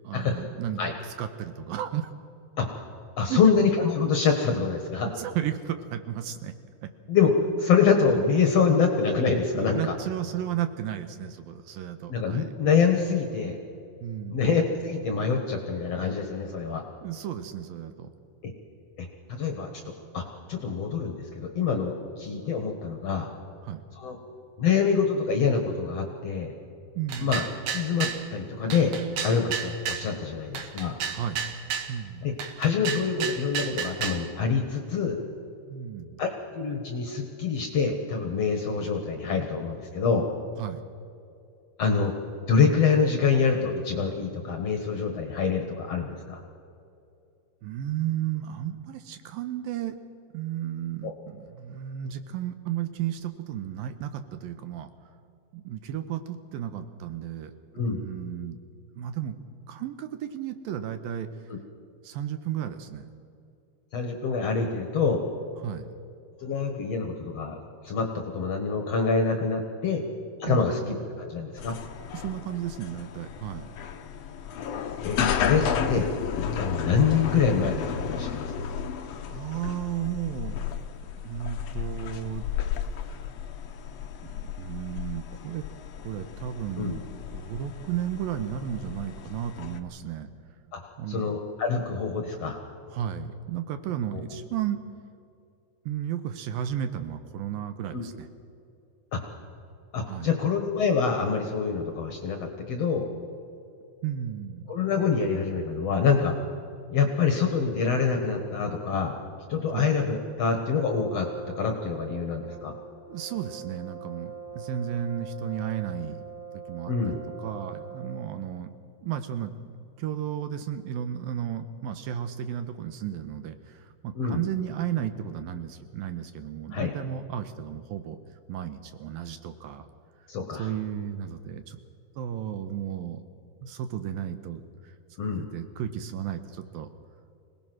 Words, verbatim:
あの、何はい。かぶつかったりとか。あ、あ、そんなに考え事しちゃってたってことですか？そういうことありますね。はい。でも、それだと瞑想になってなくないですか？なんなか。それはそれはなってないですね、そこそれだと、なんか、んはい。悩みすぎてうん。悩みすぎて迷っちゃったみたいな感じですよね、それは。うん、そうですね、それだと。え、え、例えばちょっと、あ、ちょっと戻るんですけど、今の聞いて思ったのが、はい。その、悩み事とか嫌なことがあって、うん。まあ、行き詰まったりとかで歩くっておっしゃったじゃないですか。はい。うん。で、初めそういうこといろんなことが頭にありつつ、うん。歩いてるうちにすっきりして、多分瞑想状態に入ると思うんですけど、はい。あの、どれくらいの時間やると一番いいとか、瞑想状態に入れるとかあるんですか？うーん、あんまり時間で、うーん、うーん、時間あんまり気にしたことないなかったというか、まあ、うん、記録は取ってなかったんで、うーうん、ん、ま、でも感覚的に言ったらだいたいうん。さんじゅっぷんぐらいですね。さんじゅっぷんぐらい歩いてると、はい。となく嫌なこととか、詰まったことも何にも考えなくなって、うん。頭がすっきりする感じなんですか？そんな感じですね、だいたい、はい。え、あれって、あの、何年ぐらい前だったりします？ああ、もう、うんと、うーん、これこれ多うん。分ご、ろくねんぐらいになるんじゃないかなと思いますね。あ、あのその、歩く方法ですか？はい。なんかやっぱりあの、お一番、うん、よくし始めたのはコロナぐらいうん。ですね。あ、あ、はい。じゃ、コロナ前はあんまりそういうのとかはしてなかったけど、うん。コロナ後にやり始めたのは、なんか、やっぱり外に出られなくなったとか、人とはい。会えなくなったっていうのが多かったからっていうのが理由なんですか？そうですね、なんかもう、全然人に会えない時もあったりうん。とか、もうあの、まあ、ちょの共同で住んいろんなあの、まあ、シェアハウス的なところに住んでるので、まあ、うん。完全に会えないってことはないんですないんですけども、はい。大体もう会う人がもうほぼ毎日同じとか、そうそうか。いうなので、ちょっともう外出ないと、外出うん。て空気吸わないとちょっと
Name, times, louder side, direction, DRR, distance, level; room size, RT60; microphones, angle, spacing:
voice 1, 0.0-2.1 3.3-3.4 5.2-6.5 6.8-6.9 9.5-12.5 14.0-14.4 17.0-18.1 23.6-23.8 27.0-27.5 31.1-31.4 31.9-32.3 35.7-36.2 40.6-40.8 47.6-50.0 50.3-54.9 55.5-57.5 57.9-58.6 59.0-59.4 59.7-61.5 62.0-63.1 65.6-65.9 70.5-71.0 72.1-73.7 79.3-80.6 81.1-82.5 84.2-85.7 86.0-90.3 91.0-91.3 92.9-94.8 95.9-98.3 100.1-100.3 104.0-104.6 109.7-109.9 113.1-116.2 116.5-118.7 119.0-119.5 120.0-128.2 128.5-129.9 130.6-131.8 132.2-133.2 133.6-134.9 135.3-136.9, right 10 dB, 75° right, 9 dB, 2.4 m, -33 dB
voice 2, 3.2-5.1 7.1-9.9 12.1-13.6 14.3-16.8 18.4-18.5 19.0-23.3 24.0-24.2 24.6-26.5 27.2-27.5 27.7-28.9 29.2-31.0 32.2-32.3 32.6-35.2 36.2-40.3 41.8-42.1 42.5-46.4 51.0-51.1 57.7-58.1 61.5-61.6 63.9-65.2 66.4-70.0 70.4-71.8 75.0-76.1 76.3-78.5 86.8-86.9 90.7-92.6 94.1-94.3 97.9-98.0 99.1-99.2 99.9-103.1 104.7-106.3 106.9-109.2 109.5-111.3 111.5-112.7 116.9-117.2 124.1-124.4 126.7-126.9 130.3-130.7 135.2-135.5, left 5 dB, 60° left, 4 dB, 1.8 m, -26 dB
sound 1, 27.1-28.2 28.7-30.1 30.5-31.9 32.4-34.2, right 7 dB, 60° right, 2.5 m, -32 dB
sound 2, 71.6-89.8, left 8 dB, 90° left, 1.4 m, -33 dB
Brass instrument, 110.6-118.4, right 6 dB, 15° right, 3.7 m, -42 dB
25.5 x 18.5 x 6.1 m, 2.6 s
omnidirectional pair, 4.5 m